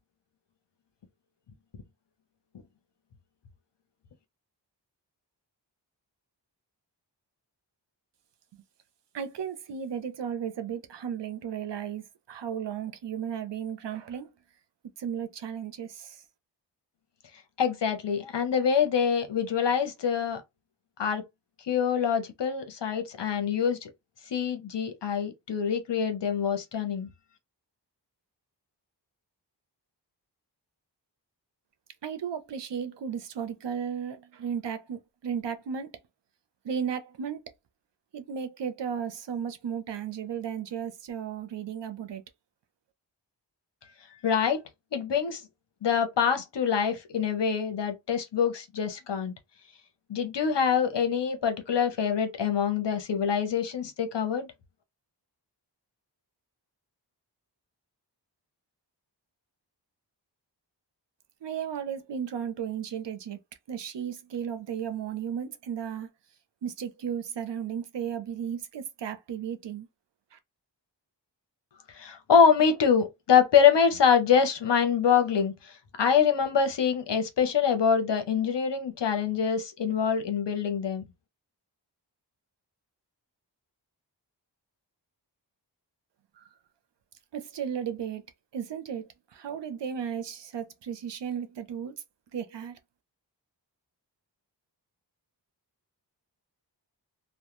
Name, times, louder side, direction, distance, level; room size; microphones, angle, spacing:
voice 1, 9.1-14.3 15.0-16.2 32.0-35.9 36.6-37.4 38.1-42.2 61.4-63.4 63.7-66.1 66.6-69.9 70.3-70.4 86.4-86.5 87.3-88.2 88.5-91.9 92.3-92.8, right 8 dB, 70° right, 0.6 m, -34 dB
voice 2, 17.6-20.4 21.0-21.2 21.7-23.9 24.3-27.1 44.2-44.6 44.9-45.4 45.8-49.3 50.1-54.5 71.9-81.0, left 7 dB, 70° left, 0.8 m, -25 dB
2.3 x 2.1 x 2.9 m
wide cardioid pair, 80°, 43 cm